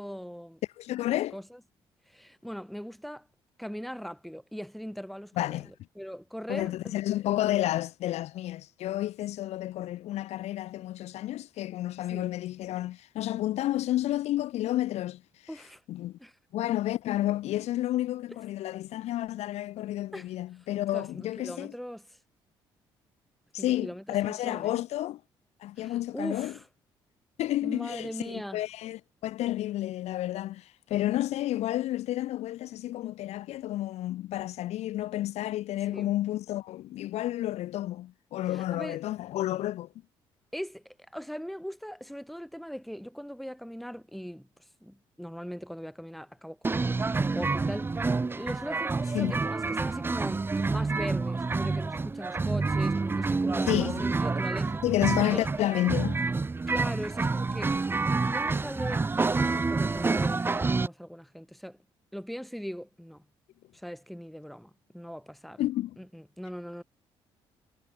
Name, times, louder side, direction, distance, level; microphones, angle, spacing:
voice 1, 0.0-0.6 1.3-1.6 2.1-3.3 3.6-7.0 12.1-12.3 15.5-15.8 16.2-16.4 20.1-20.3 20.9-22.2 23.6-24.8 25.8-26.7 27.6-28.6 35.9-36.2 38.4-39.0 40.5-48.0 48.4-54.8 55.2-55.4 56.7-57.8 58.2-59.1 59.4-61.8 62.1-63.2 63.7-65.6 66.0-66.8, equal, ahead, 3.1 m, -40 dB
voice 2, 0.8-1.4 5.4-5.7 6.5-15.2 15.9-16.1 16.5-21.7 23.5-25.2 25.6-26.5 27.4-39.9 49.1-49.4 53.7-54.0 54.8-56.2 65.6-66.0, left 14 dB, 65° left, 0.6 m, -30 dB
sound 1, 46.6-60.9, right 3 dB, 20° right, 0.5 m, -28 dB
hypercardioid pair, 55°, 12 cm